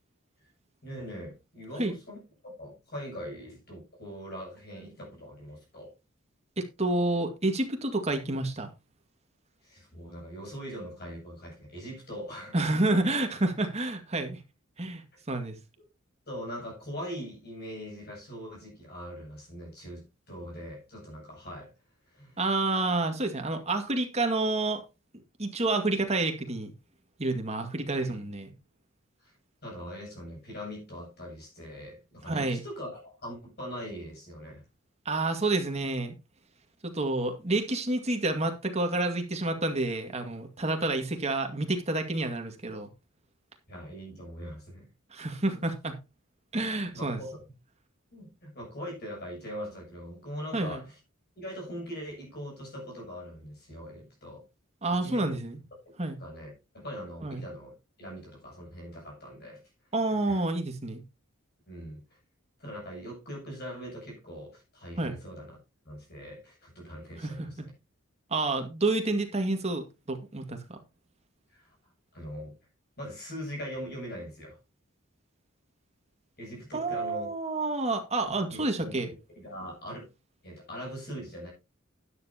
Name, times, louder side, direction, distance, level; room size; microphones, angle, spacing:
voice 1, 0.8-5.9 9.6-12.7 16.3-21.7 22.1-22.4 28.0-28.2 29.2-29.3 29.6-34.6 43.7-44.9 45.5-45.7 46.8-47.4 48.1-50.8 51.4-54.4 54.9-55.4 56.2-57.7 58.0-59.6 60.2-60.4 61.7-62.0 62.6-65.6 65.8-67.7 71.5-71.6 72.1-72.5 73.0-74.6 76.4-77.3 78.5-78.9 79.4-80.1 80.4-81.5, equal, 50° left, 7.9 m, -41 dB
voice 2, 6.6-8.7 12.5-14.4 14.8-15.6 22.4-24.8 25.4-26.7 27.2-28.5 32.3-32.6 35.1-36.1 36.8-42.9 45.1-46.0 46.5-47.2 50.5-50.8 54.8-55.6 56.0-56.2 57.2-57.4 59.9-61.0 65.0-65.2 67.2-67.7 68.3-70.8 76.7-79.1, right 2 dB, 30° right, 2.0 m, -29 dB
12.5 x 10.5 x 2.9 m
head